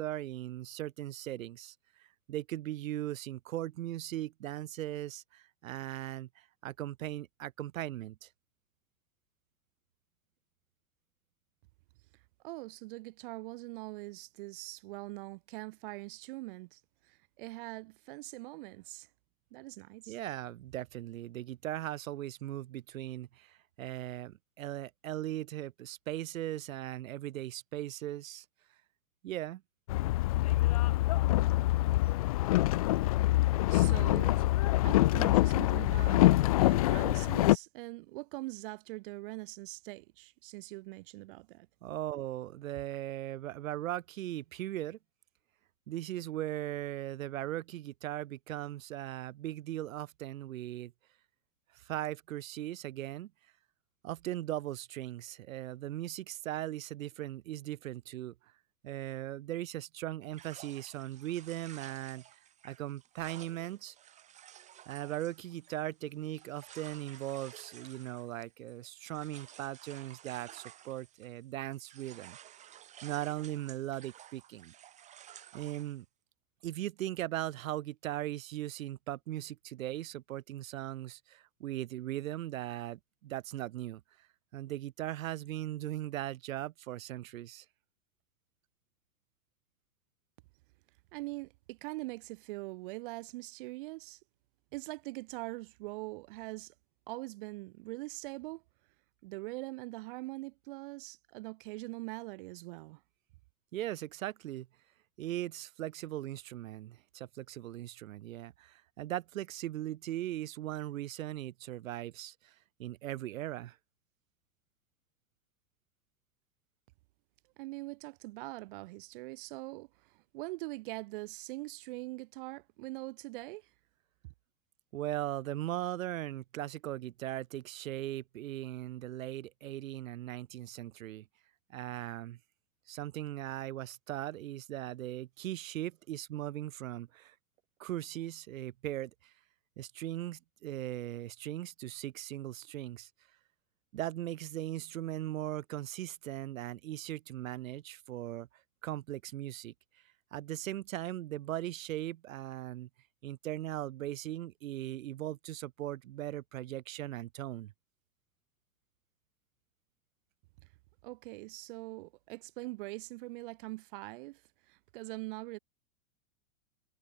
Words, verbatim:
in certain settings. They could be used in court music, dances, and accompany- accompaniment. Oh, so the guitar wasn't always this well known campfire instrument. It had fancy moments. That is nice. Yeah, definitely. The guitar has always moved between uh, el- elite uh, spaces and everyday spaces. Yeah, So, guitar didn't just happen around the Renaissance. And what comes after the Renaissance stage, since you mentioned about that? oh, the Ba- Baroque period. This is where the Baroque guitar becomes a big deal, often with five courses again, often double strings. Uh, the music style is a different is different too. Uh, there is a strong emphasis on rhythm and accompaniment. Uh, Baroque guitar technique often involves, you know, like uh, strumming patterns that support uh, dance rhythm, not only melodic picking. Um, if you think about how guitar is used in pop music today, supporting songs with rhythm, that that's not new, and the guitar has been doing that job for centuries. I mean, it kind of makes it feel way less mysterious. It's like the guitar's role has always been really stable, the rhythm and the harmony, plus an occasional melody as well. Yes, exactly. It's flexible instrument. It's a flexible instrument, yeah. And that flexibility is one reason it survives in every era. I mean, we talked about about history, so when do we get the sing string guitar we know today? Well, the modern classical guitar takes shape in the late eighteenth and nineteenth century. Um, Something I was taught is that the key shift is moving from courses, uh, paired strings, uh, strings to six single strings. That makes the instrument more consistent and easier to manage for complex music. At the same time, the body shape and internal bracing e- evolved to support better projection and tone. Okay, so explain bracing for me like I'm five, because I'm not really.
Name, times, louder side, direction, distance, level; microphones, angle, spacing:
voice 1, 0.0-8.3 20.1-28.4 29.2-29.6 41.8-45.0 45.9-50.9 51.7-53.3 54.0-58.3 58.8-62.2 62.6-63.9 64.9-72.4 73.0-74.7 75.5-76.0 76.6-84.3 84.5-87.6 103.7-104.7 105.2-113.8 124.9-131.3 131.7-132.4 132.9-137.3 137.8-139.3 139.8-143.1 143.9-148.5 148.8-149.7 150.3-152.9 153.2-157.7, right 14 dB, 75° right, 1.3 m, -39 dB
voice 2, 12.4-16.8 17.1-19.1 19.5-20.2 33.7-34.5 34.8-41.7 91.1-94.2 94.7-96.7 97.1-98.6 99.2-103.0 117.6-123.6 161.0-164.4 164.7-165.6, right 22 dB, 40° right, 2.2 m, -43 dB
Boat Water vehicle, 29.9-37.6, left 17 dB, 30° left, 0.5 m, -25 dB
sound 1, 60.3-71.4 71.7-76.0, right 11 dB, 15° right, 3.3 m, -54 dB
supercardioid pair, 175°, 40 cm